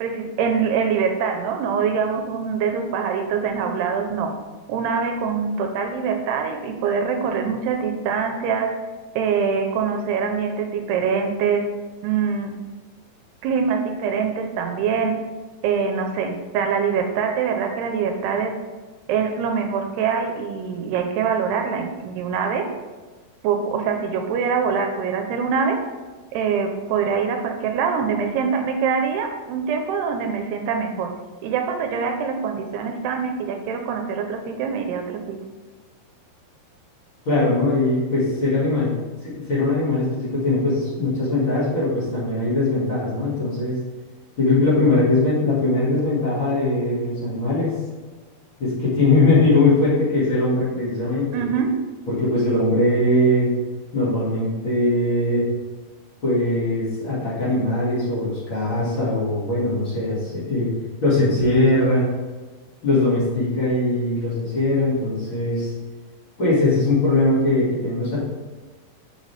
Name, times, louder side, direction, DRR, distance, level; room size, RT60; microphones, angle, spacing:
voice 1, 0.0-4.3 4.7-8.7 9.2-11.6 12.0-12.6 13.4-15.2 15.6-18.5 19.1-22.7 23.4-25.8 26.3-31.1 31.4-35.4 51.3-51.8, right 6 dB, 80° right, 4 dB, 2.7 m, -24 dB
voice 2, 37.2-38.9 39.2-43.8 44.4-47.8 48.6-51.4 52.1-53.5 53.9-55.5 56.2-60.7 61.0-62.1 62.8-65.7 66.4-68.2, left 2 dB, 35° left, -9 dB, 2.4 m, -20 dB
10.5 x 5.9 x 3.4 m, 1.3 s
omnidirectional pair, 4.8 m